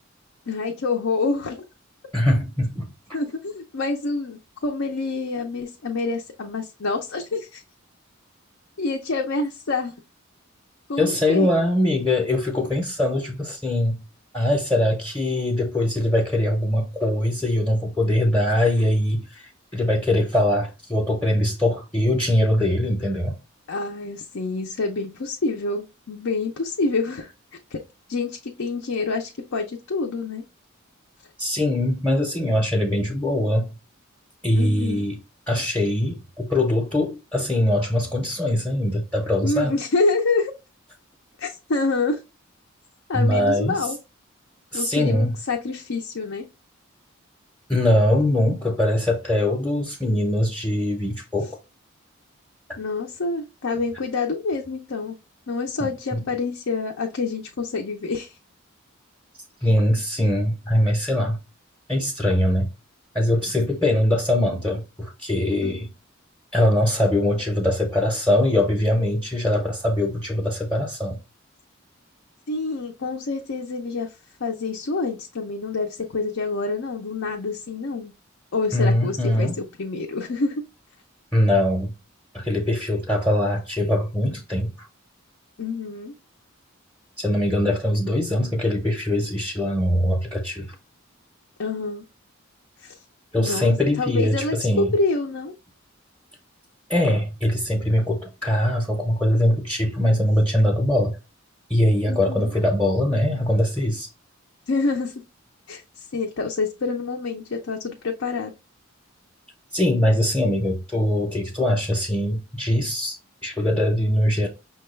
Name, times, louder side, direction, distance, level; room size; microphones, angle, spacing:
voice 1, 0.5-1.6 3.1-7.6 8.8-9.9 10.9-11.5 23.7-27.3 27.7-27.8 28.1-30.4 34.5-35.0 39.4-40.5 41.4-42.2 43.1-44.0 44.7-46.5 52.8-55.2 55.5-58.4 65.6-65.8 72.5-74.1 74.4-78.1 78.5-80.6 85.6-86.1 91.6-92.0 92.8-92.9 93.4-95.5 102.1-102.5 104.7-105.1 105.7-108.5, left 3 dB, 75° left, 0.6 m, -27 dB
voice 2, 2.1-2.9 11.0-14.0 14.3-19.4 19.7-23.4 31.4-33.7 34.4-39.8 43.1-43.9 44.7-45.4 47.7-51.6 55.8-56.2 59.6-61.4 61.9-62.7 63.1-65.9 66.5-71.2 78.7-79.6 81.3-81.9 82.3-84.9 87.2-90.7 93.3-94.9 96.9-101.2 101.7-104.1 109.7-114.5, left 1 dB, 5° left, 0.6 m, -22 dB
5.7 x 2.2 x 3.1 m
head